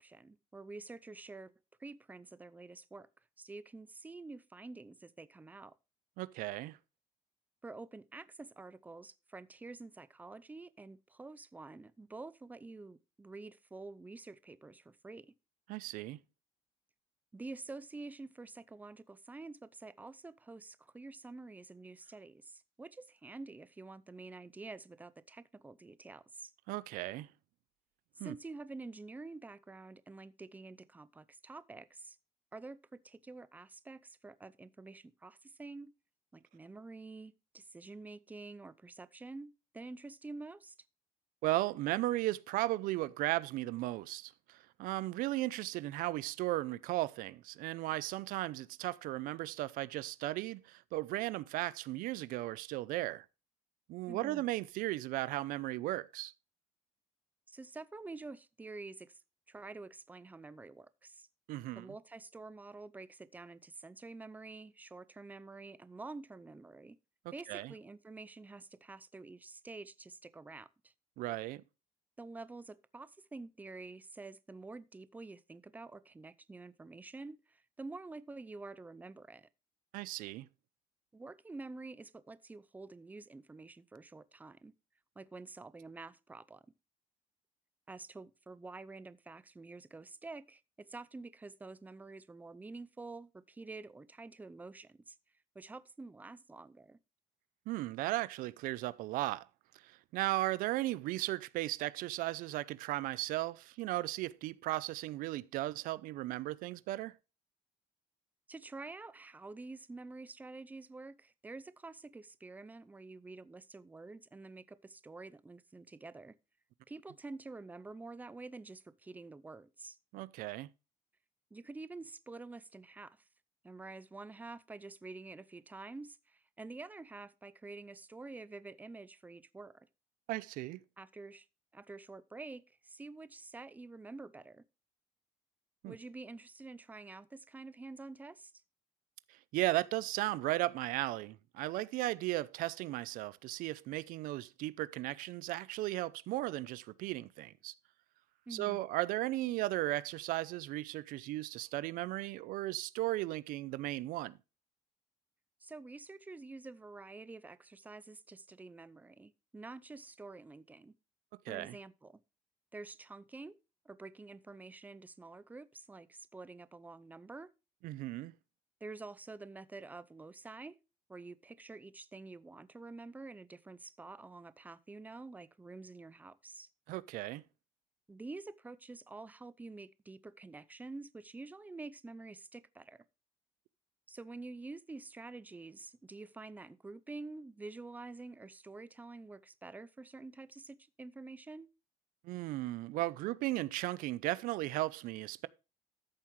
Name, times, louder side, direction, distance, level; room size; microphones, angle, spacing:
voice 1, 0.0-1.5 1.8-3.1 3.4-5.8 7.6-15.3 17.3-26.5 28.1-32.2 32.5-35.9 36.3-40.7 54.1-54.4 57.5-59.2 59.5-61.3 61.8-67.0 67.3-70.9 72.2-79.5 81.1-84.7 85.2-86.6 87.9-95.2 95.5-97.0 108.5-116.4 116.9-120.0 121.5-123.2 123.6-129.9 131.0-131.5 131.7-134.6 135.8-138.5 148.5-148.8 155.6-160.9 161.5-162.2 162.7-163.6 163.8-167.5 168.8-170.8 171.1-176.7 178.1-183.0 184.1-191.7, right 3 dB, 10° right, 0.6 m, -48 dB
voice 2, 6.2-6.8 15.7-16.2 26.7-27.3 28.2-28.3 41.4-53.3 53.9-56.3 61.5-61.9 67.5-67.7 71.2-71.6 79.9-80.5 97.7-99.5 99.7-107.1 120.1-120.7 130.3-130.8 135.8-135.9 139.3-147.7 148.5-154.4 161.5-161.8 167.8-168.3 176.9-177.4 192.2-195.5, right 17 dB, 85° right, 0.5 m, -36 dB
13.0 x 7.3 x 3.2 m
cardioid pair, 130°, 14 cm